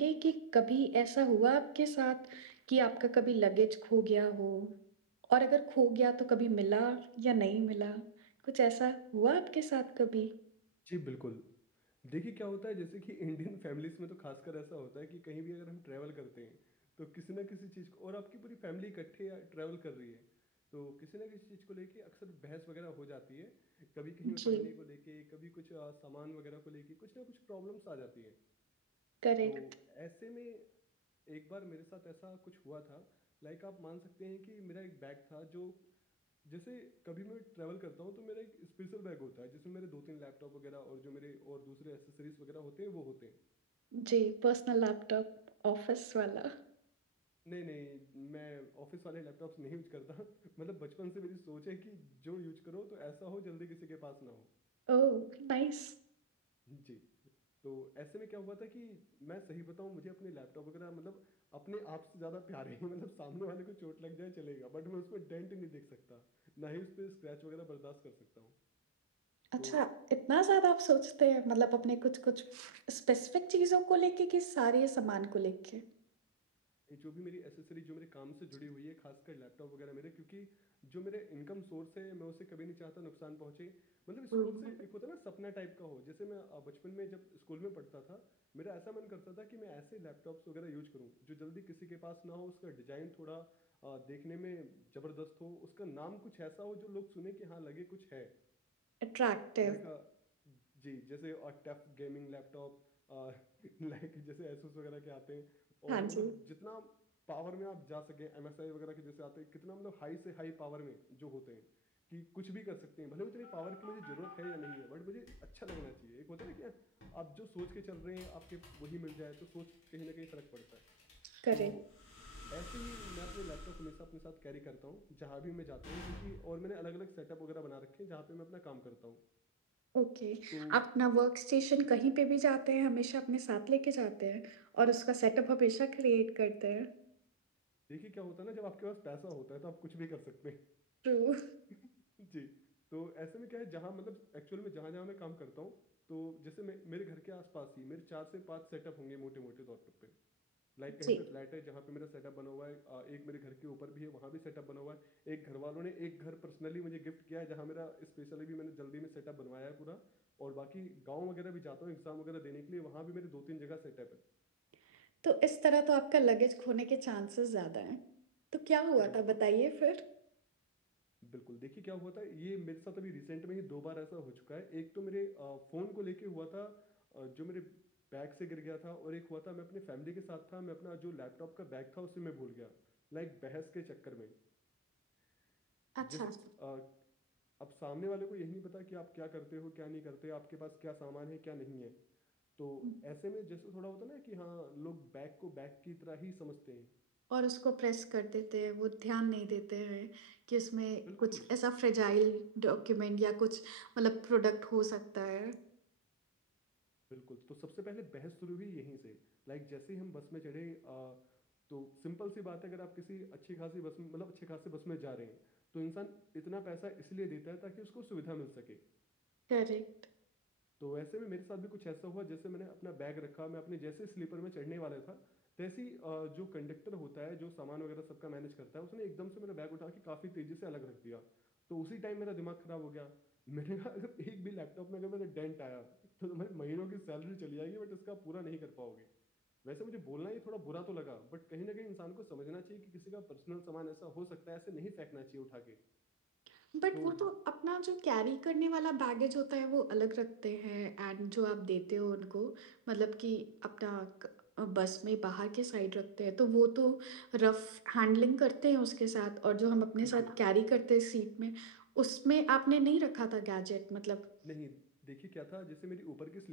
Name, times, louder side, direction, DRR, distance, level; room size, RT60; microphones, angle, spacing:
voice 1, 0.0-4.7 5.3-8.1 8.5-10.3 24.2-24.7 29.2-29.5 43.9-45.3 45.6-46.5 54.9-55.9 69.5-75.8 84.3-84.7 99.0-99.8 105.9-106.3 121.4-121.7 129.9-136.9 141.0-141.5 151.1-151.2 165.2-168.0 168.5-170.0 186.0-186.3 192.8-192.9 197.3-205.6 219.5-219.9 246.7-247.3 247.6-252.5 252.9-254.1 254.6-264.2, right 6 dB, 85° right, 14 dB, 0.4 m, -32 dB
voice 2, 10.9-11.5 12.0-16.6 17.0-20.2 20.7-23.5 23.8-28.3 29.4-30.6 31.3-33.0 33.4-35.7 36.4-43.4 47.5-50.3 50.6-54.5 56.7-57.0 57.6-61.2 61.5-65.8 66.1-66.2 66.6-68.5 69.6-69.8 76.9-80.5 80.8-83.7 84.1-88.2 88.5-93.4 93.8-98.3 99.6-100.0 100.5-102.7 103.1-105.4 105.8-106.9 107.3-111.6 112.1-115.3 115.5-116.7 117.1-120.8 121.5-121.8 122.5-129.2 130.5-130.8 137.9-140.6 142.2-142.5 142.9-145.7 146.1-150.1 150.8-155.0 155.3-160.0 160.4-164.2 169.0-169.4 171.2-176.7 177.1-177.7 178.1-182.7 183.1-184.3 186.0-186.3 186.6-186.8 187.6-191.9 192.6-196.9 201.1-201.5 207.1-209.2 209.5-211.2 211.7-215.4 215.7-218.8 220.8-225.2 225.6-231.2 231.7-233.1 233.5-235.9 236.2-239.0 239.6-245.8 246.9-247.2 260.0-260.3 264.4-266.5, left 1 dB, 10° left, 8 dB, 0.3 m, -48 dB
sound 1, 113.0-114.7 115.2-115.9 116.4-116.5 117.0-117.2 117.6-126.6, left 1 dB, 70° left, 1.8 m, -51 dB
9.1 x 4.8 x 2.3 m, 0.69 s
head